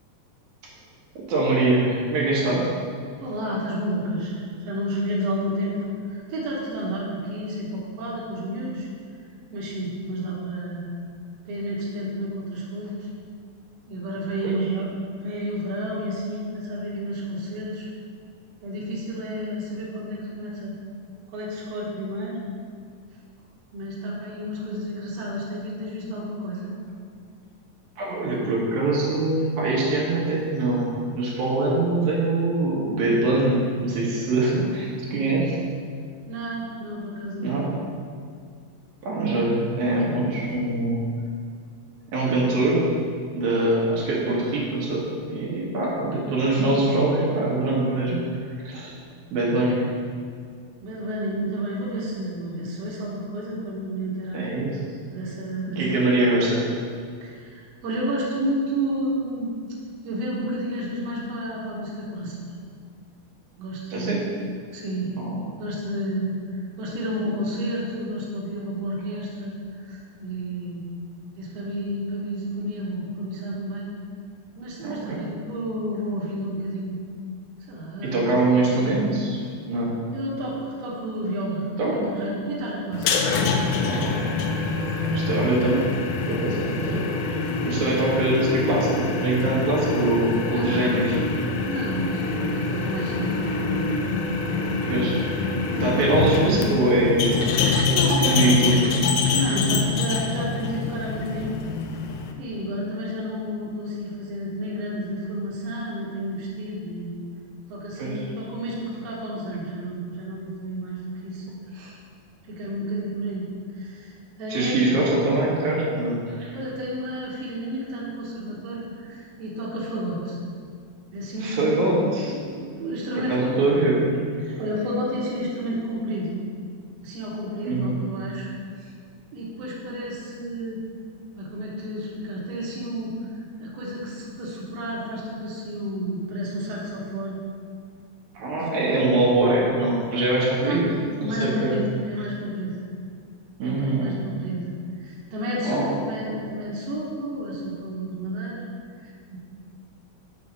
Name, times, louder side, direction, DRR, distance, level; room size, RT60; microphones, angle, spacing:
voice 1, 1.3-2.7 14.4-14.5 28.0-35.6 37.4-37.7 39.0-41.0 42.1-42.9 43.3-48.2 48.6-48.9 49.3-49.9 54.3-54.7 55.8-56.7 63.9-64.2 65.2-65.4 74.8-75.2 78.0-79.4 79.7-79.9 81.8-82.1 83.8-84.2 85.0-85.8 86.2-87.4 87.6-91.2 94.9-95.2 95.7-97.4 98.3-99.0 108.0-108.1 114.5-116.6 121.4-122.3 123.3-124.1 124.4-124.6 127.6-127.9 138.3-140.9 141.2-141.8 143.6-144.1 145.6-145.9, right 2 dB, 85° right, -5 dB, 2.8 m, -23 dB
voice 2, 3.2-8.9 9.5-10.9 11.5-13.1 13.9-17.9 18.6-20.8 21.3-22.4 23.7-26.7 36.3-37.6 39.9-40.6 42.2-42.4 50.8-54.5 55.1-56.0 57.2-59.5 60.0-62.4 63.6-64.2 64.7-65.1 65.6-70.8 71.3-73.9 74.6-77.0 77.7-78.4 80.1-83.2 83.7-84.0 85.2-85.6 90.4-91.0 91.7-93.3 93.7-93.8 95.1-95.6 97.9-98.6 99.2-101.6 102.4-107.1 107.7-111.5 111.7-112.0 112.4-114.8 116.5-120.4 121.1-121.8 122.3-123.6 124.6-126.4 127.0-128.5 128.8-128.9 129.3-130.8 131.4-137.4 138.6-139.0 140.6-140.9 141.2-142.8 143.6-144.7 145.0-148.7 149.0-149.4, equal, 65° right, -4 dB, 2.1 m, -31 dB
sound 1, 82.9-102.3, left 4 dB, 90° left, 2.1 m, -25 dB
6.5 x 4.1 x 6.2 m, 2.1 s
omnidirectional pair, 3.3 m